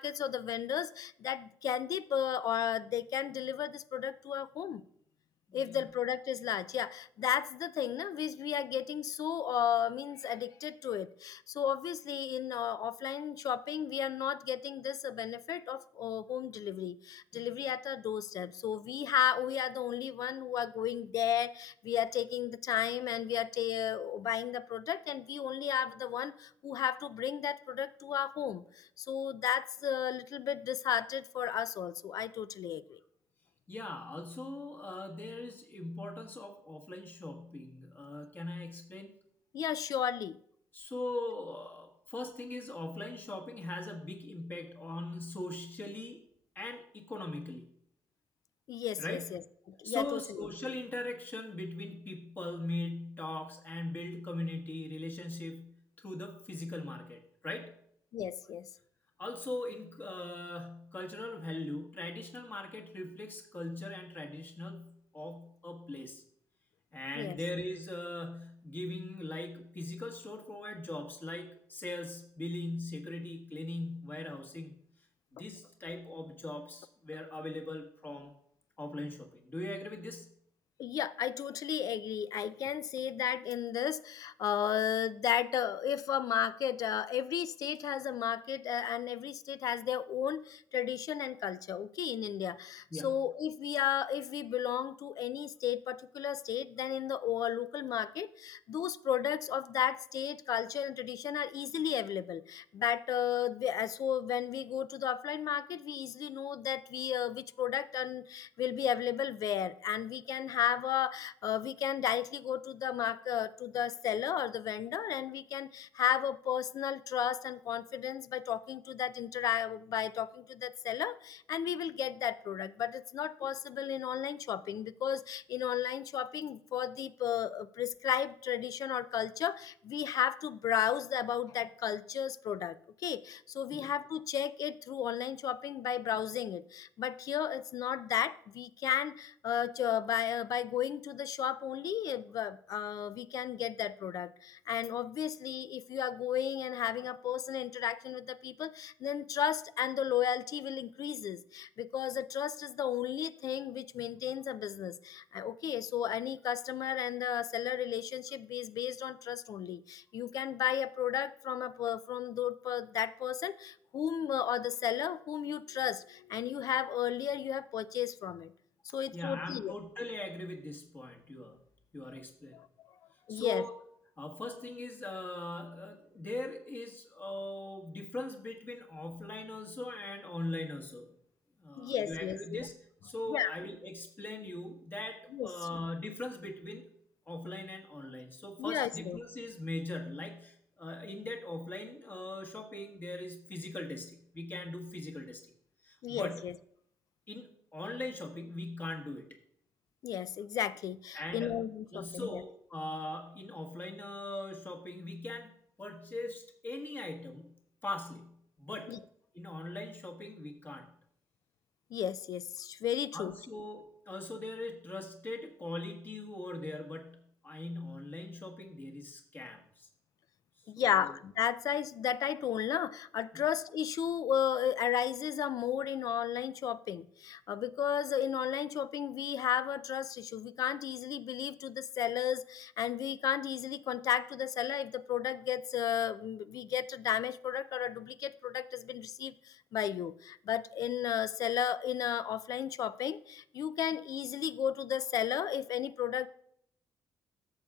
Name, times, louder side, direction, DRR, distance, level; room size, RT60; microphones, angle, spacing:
voice 1, 0.0-4.8 5.5-33.0 39.5-40.4 48.7-49.4 49.7-50.4 58.1-58.7 67.2-67.4 80.8-168.5 168.9-169.7 172.5-172.7 173.3-173.6 181.8-182.4 183.3-183.5 185.3-185.5 188.6-189.2 196.0-196.5 200.0-202.4 208.9-209.0 211.9-213.3 220.7-246.3, left 10 dB, 65° left, 17 dB, 0.4 m, -34 dB
voice 2, 5.5-5.8 17.3-17.5 33.7-39.1 40.7-46.2 46.5-47.7 49.0-49.3 49.8-57.7 59.2-66.2 66.9-74.8 75.3-78.3 78.8-80.3 92.9-93.2 133.7-133.9 169.1-171.6 171.9-172.6 173.3-173.7 174.2-181.2 181.6-182.7 183.0-186.9 187.3-195.5 195.8-196.4 197.3-199.3 201.1-201.6 201.9-205.5 205.8-207.5 207.8-208.9 209.3-210.9 213.1-219.9 220.8-221.1 223.3-223.4, left 2 dB, 30° left, 2 dB, 1.4 m, -41 dB
13.5 x 7.1 x 2.3 m, 0.69 s
cardioid pair, 85°, 6 cm